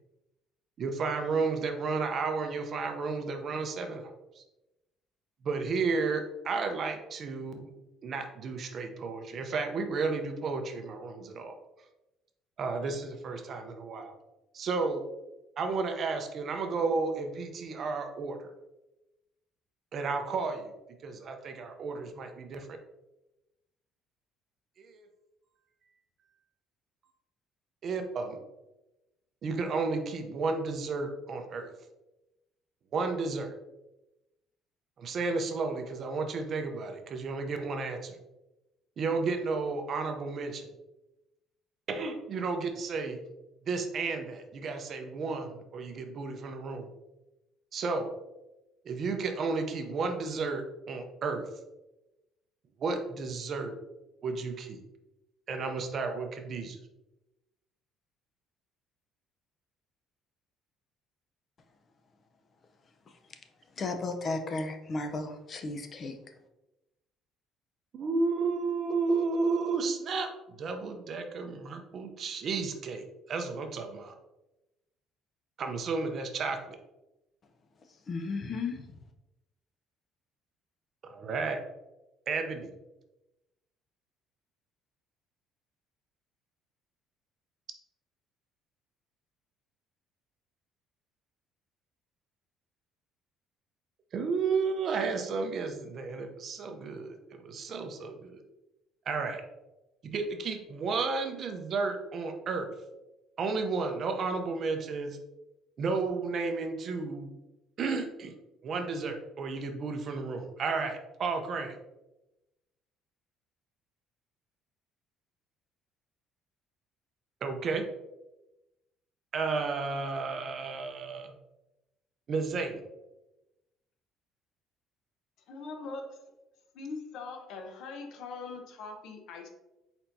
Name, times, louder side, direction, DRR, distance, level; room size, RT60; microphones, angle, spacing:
voice 1, 0.8-4.0 4.4-4.5 5.4-7.7 8.0-11.6 12.6-14.1 14.5-15.0 15.6-18.5 19.9-20.7 21.0-22.8 24.8-25.0 27.8-28.4 29.4-31.7 32.9-33.6 35.0-38.2 39.0-40.7 41.9-43.2 43.7-46.9 47.7-48.1 48.8-51.5 52.8-53.8 54.2-54.8 55.5-56.8 67.9-70.3 70.6-74.1 75.6-76.8 81.0-81.6 82.3-82.7 94.1-97.2 97.4-98.4 99.1-99.4 100.0-102.7 103.4-105.2 105.8-107.3 107.8-108.3 108.6-111.8 117.4-117.8 119.3-121.3 122.3-122.8, right 4 dB, 45° right, 5 dB, 0.6 m, -32 dB
voice 2, 63.8-66.2 78.1-78.9, left 3 dB, 35° left, 6 dB, 0.6 m, -34 dB
voice 3, 125.5-126.2 126.7-129.5, left 3 dB, 70° left, 4 dB, 0.8 m, -41 dB
4.3 x 4.3 x 2.7 m, 0.97 s
cardioid pair, 130°, 0 cm